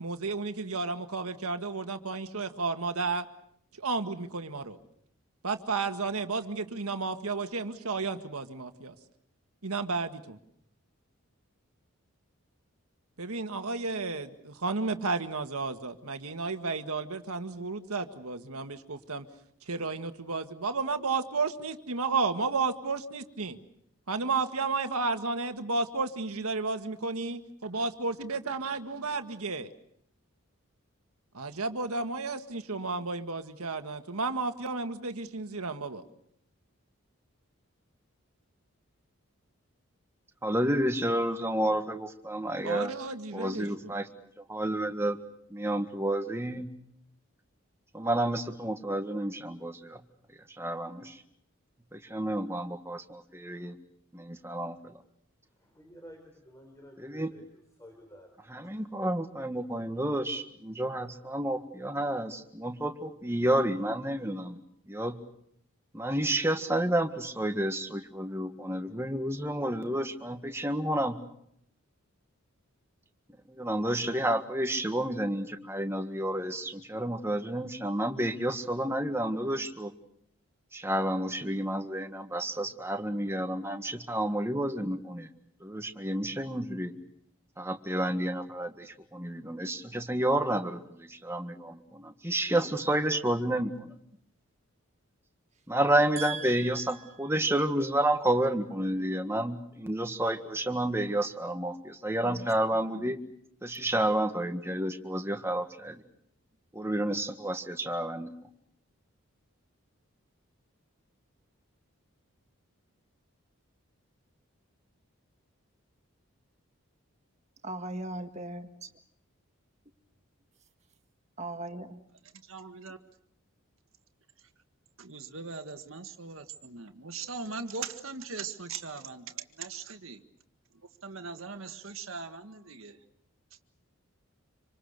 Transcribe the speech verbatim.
موزه اونی که یارمو کاور کرده آوردن پایین، شو خار مادر چه آمبول میکنی ما رو. بعد فرزانه باز میگه تو اینا مافیا باشه، امروز شایان تو بازی مافیاست. اینم بعدیتون. ببین آقای خانم پریناز آزاد، مگه این آقای وحید آلبرت هنوز ورود زد تو بازی؟ من بهش گفتم چرا اینو تو بازی؟ بابا ما بازپرس نیستیم آقا، ما بازپرس نیستیم. خانم مافیا ما فرزانه تو بازپرس اینجوری داری بازی میکنی؟ خب بازپرسی به تمرگون بر دیگه. عجب آدمایی هستین شما هم با این بازی کردن تو. من مافیام امروز بکشین زیرم بابا. حالا دیدی چرا روز معارفه گفتم اگر بازی رو فکت حال بده میام تو بازی، چون منم مثل تو متوجه نمیشم بازی رو. اگر شهروند باشی فکرم نمیکنم با کارت مافیا بگی نمیفهمم فلان. ببین همین کار رو میخوایم بکنیم داشت، اینجا حتما مافیا هست. منتها تو بیاری، من نمیدونم، یا من هیچ کس ندیدم تو ساید استوک بازی رو کنه. ببین روز به مولده داشت، من فکر میکنم نمیدونم داشت داری حرفای اشتباه میزنی. این که پریناز یار استوک رو متوجه نمیشم. من بهیاس سالا ندیدم داداش تو شهروند باشی بگی من ذهنم بسته است بر نمیگردم. همیشه تعاملی بازی میکنی داداش، مگه میشه اینجوری فقط ببندی یه نفر از دک بکنی بیرون؟ استوک اصلا یار نداره تو دک، دارم نگاه میکنم هیچ کس تو سایدش بازی نمیکنه. من رأی میدم به احیاس، خودش داره روزبرم کاور میکنه دیگه. من اینجا سایت باشه من به احیاس برام مافیاست. اگرم شهروند بودی داشتی شهروند تایید میکردی، داشت بازی رو خراب کردی. برو بیرون استوک وصیت شهروندی کن. آقای آلبرت، آقای روزبه بعد از من صحبت کنه. مشتاق من گفتم که استوک شهرونده، نشنیدی؟ گفتم به نظرم استوک شهرونده دیگه.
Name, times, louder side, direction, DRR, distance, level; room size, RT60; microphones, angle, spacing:
voice 1, 0.0-3.3 3.8-4.8 5.4-9.0 9.6-10.4 13.2-19.3 19.7-23.6 24.1-29.7 31.3-36.0 42.6-43.9, right 4 dB, 90° right, 8 dB, 1.7 m, -32 dB
voice 2, 40.4-42.9 43.3-44.1 44.4-45.2 45.5-46.7 47.9-50.0 50.6-51.2 51.9-53.8 54.1-54.8 57.0-57.3 58.5-64.6 64.9-65.2 65.9-71.2 73.5-79.9 80.7-85.3 85.6-86.9 87.6-93.9 95.7-103.2 103.6-106.0 106.7-108.3, right 1 dB, 10° right, 6 dB, 1.6 m, -30 dB
voice 3, 55.6-58.7, equal, 15° left, 3 dB, 4.1 m, -52 dB
voice 4, 96.2-97.3 102.2-102.5 117.6-118.9 121.4-122.0, right 3 dB, 30° right, 7 dB, 1.7 m, -39 dB
voice 5, 122.5-123.0 125.0-130.2 131.0-133.0, right 5 dB, 70° right, 8 dB, 1.7 m, -40 dB
26.5 x 26.0 x 6.7 m, 0.72 s
head